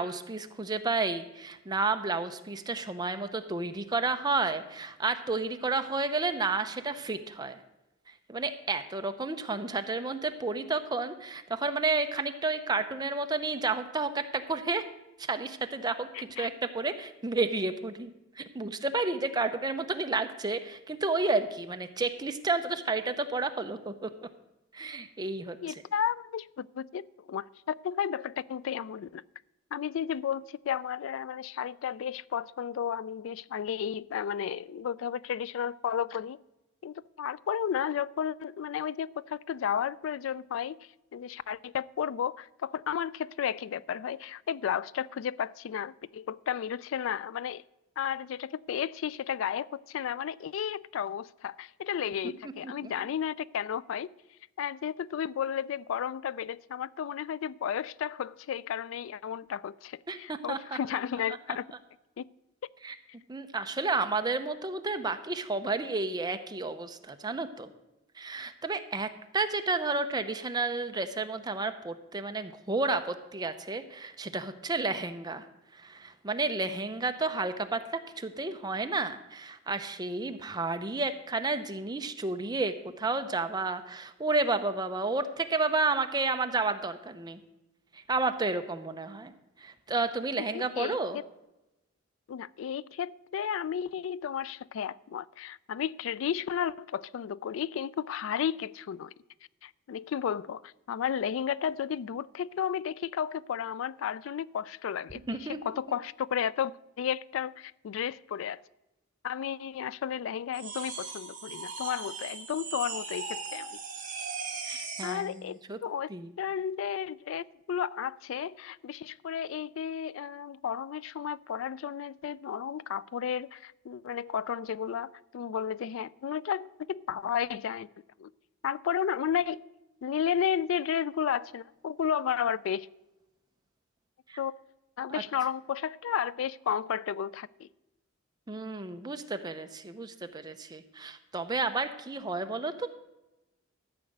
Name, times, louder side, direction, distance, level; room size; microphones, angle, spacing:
voice 1, 0.0-7.6 8.1-14.8 15.2-24.1 24.7-25.8 52.6-52.9 60.1-60.8 62.8-63.0 63.3-67.7 68.2-75.5 75.7-87.4 87.9-89.3 89.6-91.2 105.3-105.6 114.6-115.8 116.1-116.3 134.3-134.4 135.1-135.2 138.5-142.9, right 3 dB, 20° right, 0.7 m, -31 dB
voice 2, 25.6-27.0 27.3-29.2 29.7-36.4 36.8-40.8 41.1-47.6 48.0-54.1 54.6-61.7 62.2-62.3 90.4-91.0 92.3-99.1 99.6-108.6 109.2-113.8 115.0-116.1 116.4-127.9 128.2-128.3 128.6-129.6 130.0-132.9 134.4-134.5 135.0-137.7, left 8 dB, 90° left, 0.3 m, -33 dB
sound 1, 110.5-115.3, right 4 dB, 40° right, 2.0 m, -38 dB
13.0 x 5.1 x 7.8 m
head